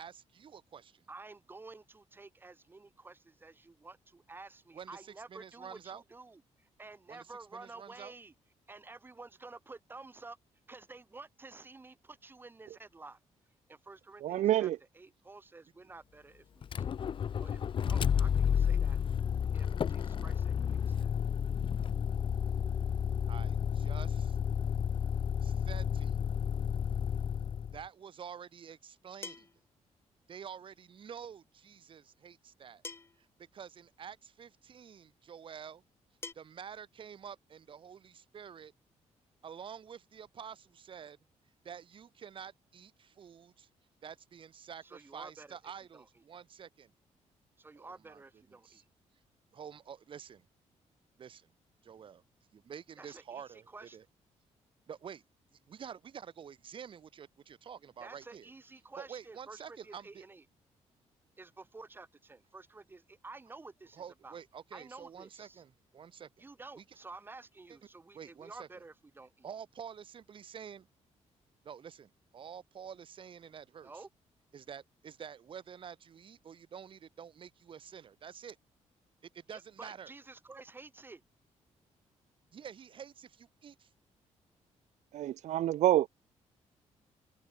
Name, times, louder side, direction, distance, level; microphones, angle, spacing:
voice 1, 0.0-1.1 4.7-5.0 5.3-6.0 7.1-8.1 17.8-17.9 23.3-24.4 25.4-26.2 27.7-29.5 30.3-32.8 33.2-33.3 33.5-35.8 36.3-38.7 39.4-41.2 41.6-43.7 44.0-46.9 47.8-48.2 48.6-48.8 49.5-50.5 51.2-51.5 51.8-52.2 52.5-54.0 54.9-55.2 55.7-58.5 59.0-60.2 64.0-66.3 66.8-66.9 68.1-68.7 69.4-70.9 71.6-74.0 74.5-78.6 79.3-80.1 82.5-83.9, right 7 dB, 45° right, 4.4 m, -48 dB
voice 2, 1.1-8.3 8.7-10.4 10.7-13.2 13.7-16.9 17.4-19.0 19.5-21.1 44.8-45.6 45.9-46.2 47.6-48.9 53.0-54.0 58.0-60.4 61.4-64.4 64.7-65.6 66.4-69.5 73.8-74.1 79.5-81.2, right 3 dB, 15° right, 3.7 m, -51 dB
voice 3, 14.2-14.8 85.1-86.1, right 13 dB, 75° right, 0.6 m, -27 dB
Motor vehicle (road), 16.6-27.8, left 8 dB, 45° left, 1.9 m, -31 dB
sound 1, 29.2-29.7 31.2-31.3 32.8-33.3 34.5-34.6 36.2-36.3, left 4 dB, 20° left, 1.5 m, -45 dB
cardioid pair, 160°, 12 cm